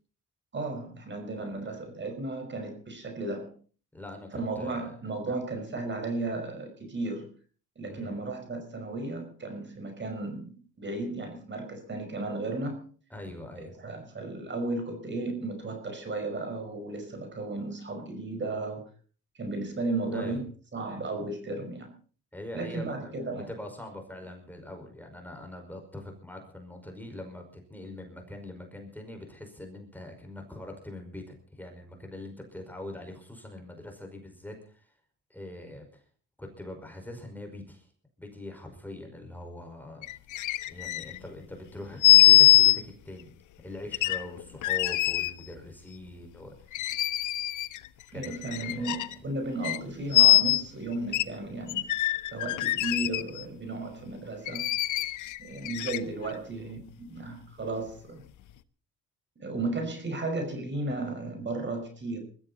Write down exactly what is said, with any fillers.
آه، إحنا عندنا المدرسة بتاعتنا كانت بالشكل ده، لأ أنا كنت فالموضوع الموضوع كان سهل عليّا كتير، لكن إمم، لمّا رُحت بقى الثانوية كان في مكان بعيد، يعني في مركز تاني كمان غيرنا، أيوه، أيوه، ف فالأول كنت إيه، متوتر شوية بقى ولسه باكوّن صحاب جديدة، كان بالنسبة لي الموضوع إيه، أيوه، صعب أيوه. أول ترم يعني، هي لكن هي بعد ب كده بتبقى صعبة فعلًا بالأول، يعني أنا أنا باتّفق معاك في النقطة دي، لمّا بتتنقل من مكان لمكان تاني بتحس إن أنت أكنّك خرجت من بيتك، يعني المكان اللي أنت بتتعوّد عليه خصوصًا المدرسة دي بالذات آآ، كنت بابقى حاسسها إن هي بيتي، بيتي حرفيًا، اللي هو يعني أنت أنت بتروح من بيتك لبيتك التاني، العِشرة والصحاب والمدرسين و كانت فعلًا كنا بنقضّي فيها نُص يومنا كامل يعني، فوقت كبير بنقعد في المدرسة، آآ مش زي دلوقتي خلاص وما كانش في حاجة تلهينا برّه كتير.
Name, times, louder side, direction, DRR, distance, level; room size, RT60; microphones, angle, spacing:
voice 1, 0.5-3.5 4.3-7.3 7.8-12.8 13.6-18.8 19.4-20.4 20.7-21.9 22.5-23.5 48.1-51.9 52.3-54.7 55.4-58.2 59.4-62.2, right 2 dB, 40° right, 6 dB, 5.5 m, -34 dB
voice 2, 1.4-1.8 3.9-4.9 5.3-5.4 7.9-8.2 13.1-13.8 20.1-20.4 22.3-34.9 35.3-36.0 36.4-37.9 38.2-40.1 40.7-43.3 43.6-46.5 48.1-48.3 48.6-48.9, left 1 dB, 5° left, 3 dB, 5.3 m, -43 dB
sound 1, 40.0-41.3 42.0-42.8 43.9-45.3 46.7-47.9 48.2-49.1 49.6-49.8 50.1-50.6 51.1-51.2 51.7-53.4 54.5-56.3 56.9-57.0, left 14 dB, 80° left, 0.8 m, -23 dB
21.5 x 14.0 x 4.2 m, 0.41 s
cardioid pair, 90°, 30 cm